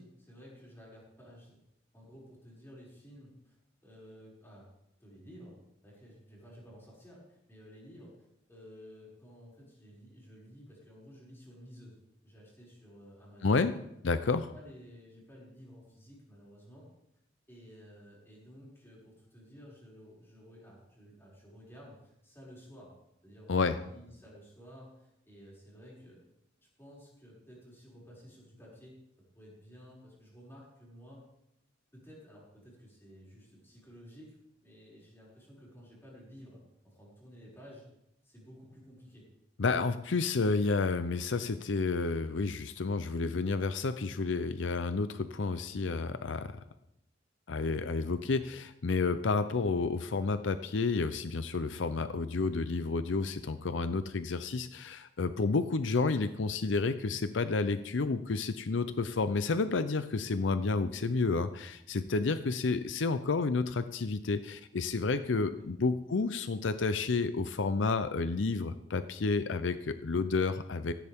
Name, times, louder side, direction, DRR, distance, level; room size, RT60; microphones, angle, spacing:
voice 1, 0.0-1.6 1.9-3.6 3.8-4.7 5.0-5.6 5.8-12.0 12.2-13.7 14.2-16.9 17.5-22.9 23.2-26.2 26.8-29.0 29.3-31.2 31.9-34.4 34.6-37.9 38.2-39.3 62.3-62.5 65.6-65.7, equal, 15° left, -5 dB, 6.2 m, -53 dB
voice 2, 14.0-14.5 23.5-23.7 39.6-46.5 47.5-70.9, left 4 dB, 75° left, 11 dB, 0.6 m, -30 dB
16.5 x 15.0 x 3.6 m, 0.80 s
head